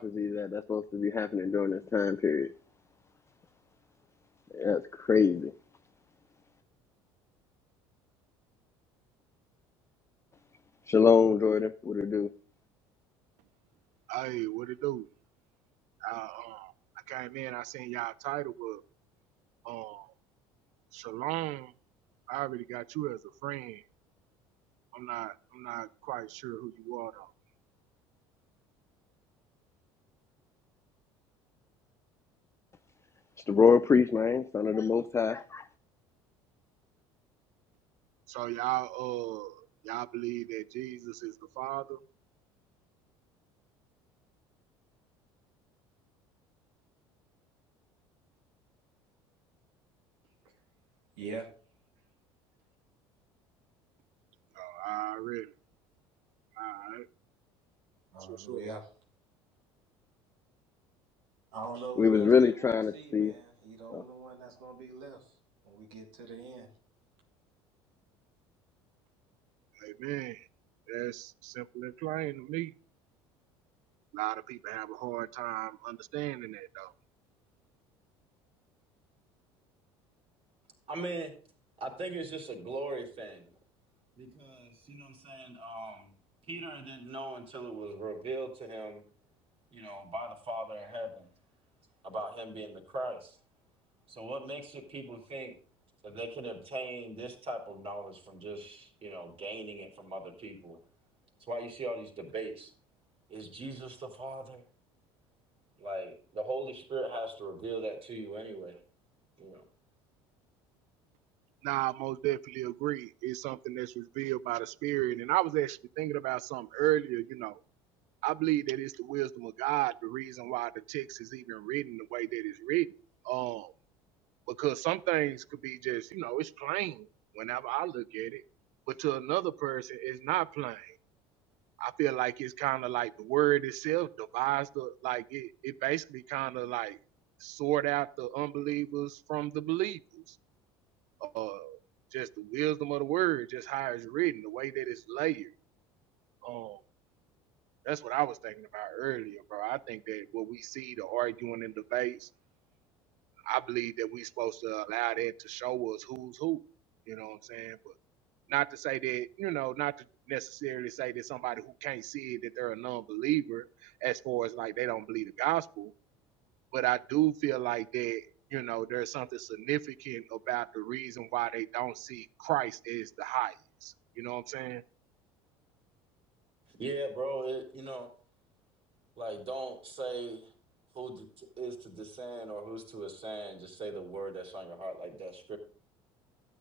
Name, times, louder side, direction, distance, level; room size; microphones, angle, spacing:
voice 1, 0.0-2.5 4.5-5.5 10.9-12.3 33.5-35.7 62.0-63.3 63.9-64.0, left 6 dB, 20° left, 0.4 m, -25 dB
voice 2, 14.1-15.1 16.0-16.7 17.1-18.8 19.6-20.1 20.9-21.7 22.3-23.8 24.9-27.3 38.3-39.6 39.8-42.0 54.6-55.5 56.6-57.1 58.3-58.7 69.8-70.4 70.9-72.7 74.1-76.9 111.6-117.6 118.2-122.9 123.3-123.7 124.5-127.1 127.4-128.4 128.9-130.9 131.8-137.0 137.4-140.2 141.2-141.8 142.1-145.5 146.4-146.8 147.9-152.3 153.5-156.6 157.1-157.8 158.5-159.9 160.3-163.6 164.0-165.9 166.7-168.2 168.5-173.5 173.8-174.8, right 17 dB, 60° right, 0.4 m, -33 dB
voice 3, 51.2-51.5 58.1-58.9 61.5-65.2 65.7-66.7, right 4 dB, 75° right, 1.9 m, -43 dB
voice 4, 80.9-81.3 81.8-83.5 84.2-86.1 86.5-89.0 89.7-91.3 92.0-93.4 94.1-95.5 96.0-100.8 101.5-102.7 103.3-104.6 105.8-108.8 109.4-109.6 176.7-178.1 179.2-180.5 180.9-185.6, right 2 dB, 40° right, 3.4 m, -40 dB
12.5 x 7.8 x 3.7 m
hypercardioid pair, 70°, 14 cm